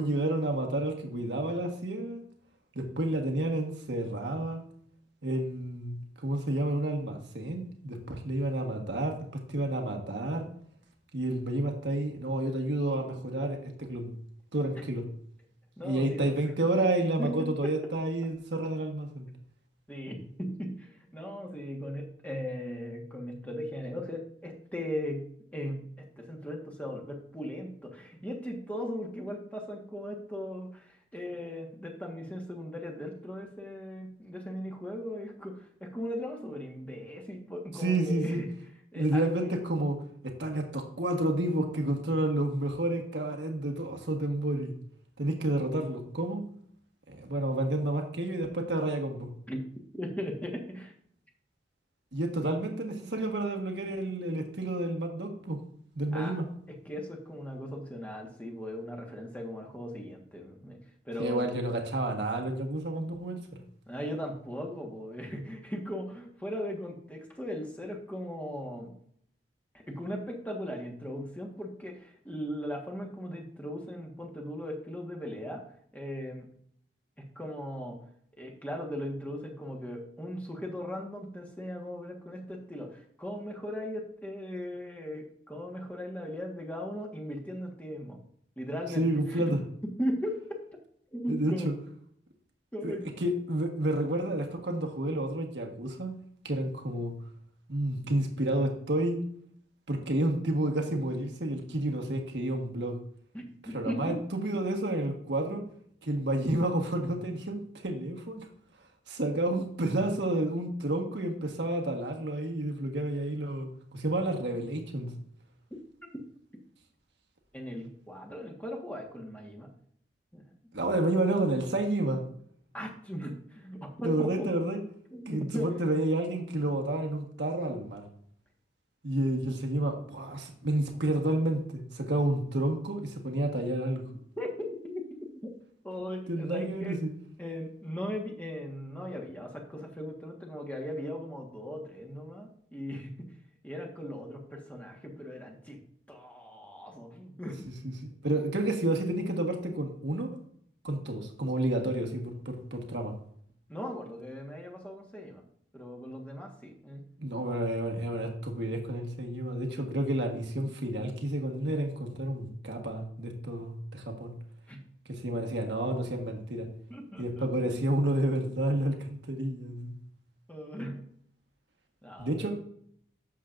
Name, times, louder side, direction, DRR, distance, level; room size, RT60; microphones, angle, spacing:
voice 1, 0.0-2.2 2.7-4.6 5.2-10.5 11.1-14.1 14.5-15.1 15.8-19.3 37.8-38.4 38.9-44.7 45.2-46.5 47.1-49.3 52.1-55.6 55.9-56.5 61.2-63.6 88.9-89.6 91.3-91.7 92.8-92.9 93.2-96.2 96.4-97.2 97.7-99.2 99.9-103.0 103.7-105.6 106.0-108.5 109.1-115.1 120.7-122.2 124.0-124.8 125.2-128.0 129.0-134.0 136.3-137.1 147.6-147.9 148.2-150.3 150.8-153.1 157.2-164.3 165.1-166.7 167.2-169.9 172.2-172.6, right 1 dB, 85° right, 3 dB, 1.5 m, -30 dB
voice 2, 15.8-16.3 17.2-17.7 19.9-25.2 25.5-38.4 38.9-39.6 49.5-49.6 49.9-50.9 52.4-52.6 56.1-56.4 56.7-60.8 61.0-61.5 63.9-68.9 69.7-75.6 75.9-76.5 77.2-78.0 78.4-88.2 88.6-90.6 91.1-91.7 92.7-93.2 103.3-104.2 105.5-105.6 117.5-119.7 120.3-120.5 122.7-124.3 125.1-125.7 134.4-135.0 135.4-135.5 135.8-137.0 137.4-143.3 143.6-145.8 146.1-147.6 153.7-155.4 155.7-157.0 159.8-159.9 164.7-164.8 166.9-167.5 170.5-171.0 172.0-172.4, equal, 10° left, 1 dB, 1.5 m, -38 dB
12.0 x 7.4 x 2.6 m, 0.63 s
head